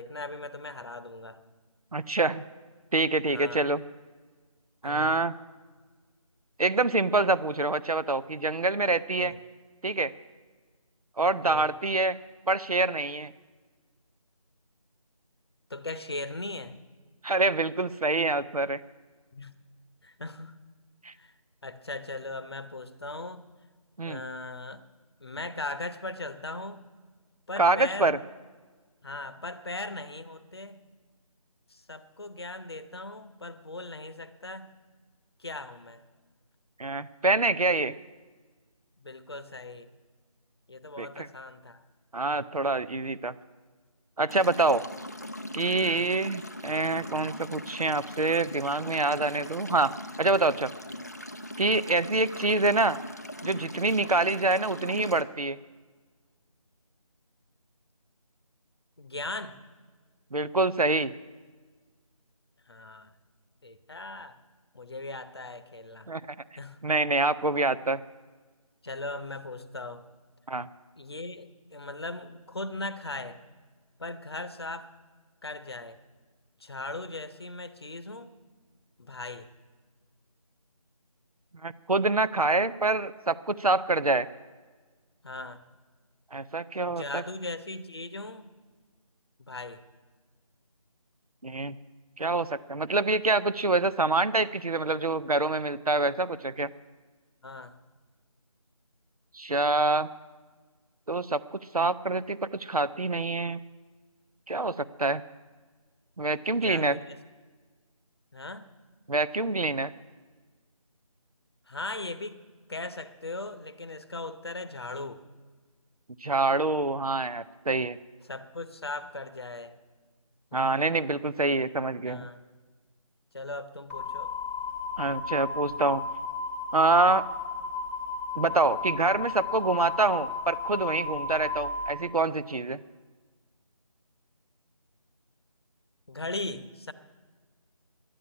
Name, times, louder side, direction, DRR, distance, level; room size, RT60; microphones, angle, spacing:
voice 1, 0.0-1.4 3.3-3.6 4.8-5.2 9.2-9.3 11.5-11.7 15.7-16.7 19.3-19.5 20.0-20.6 21.2-21.3 21.6-23.4 24.0-24.8 25.2-26.8 27.5-28.2 29.0-30.8 31.7-34.7 35.4-36.0 39.0-39.9 40.7-41.8 42.8-42.9 44.6-44.8 45.8-46.1 50.9-51.0 59.0-59.6 62.7-63.1 63.6-64.4 64.7-66.1 66.6-66.8 68.8-70.1 71.0-73.4 74.0-74.9 75.4-76.0 76.6-78.3 79.0-79.5 85.2-85.6 86.9-88.5 89.4-89.8 97.4-97.7 106.6-107.2 108.3-108.7 111.7-112.4 112.7-115.2 118.2-119.8 120.5-120.6 122.0-122.4 123.3-124.3 136.1-136.9, left 2 dB, 45° left, 12 dB, 0.8 m, -38 dB
voice 2, 1.9-2.4 2.9-3.8 4.8-5.3 6.6-9.3 9.8-10.1 11.2-12.2 12.5-13.3 17.2-18.8 21.0-21.1 24.0-24.2 27.6-28.2 36.8-37.9 41.0-41.3 42.1-43.3 44.2-44.8 45.5-49.9 50.2-50.7 51.6-53.0 53.4-55.6 60.3-61.1 66.1-66.4 66.8-68.0 70.5-70.7 81.6-84.3 86.3-87.2 91.4-91.8 92.2-96.7 99.3-100.1 101.1-103.6 104.5-105.2 106.2-107.0 109.1-109.9 116.2-118.0 120.5-122.3 125.0-126.0 126.7-127.2 128.4-132.8, right 2 dB, 85° right, 14 dB, 0.7 m, -26 dB
sound 1, 44.3-55.2, left 1 dB, 30° left, 0.4 m, -40 dB
sound 2, 123.9-131.9, left 4 dB, ahead, 0.9 m, -34 dB
11.0 x 10.0 x 9.8 m, 1.4 s
figure-of-eight pair, 165°, 18 cm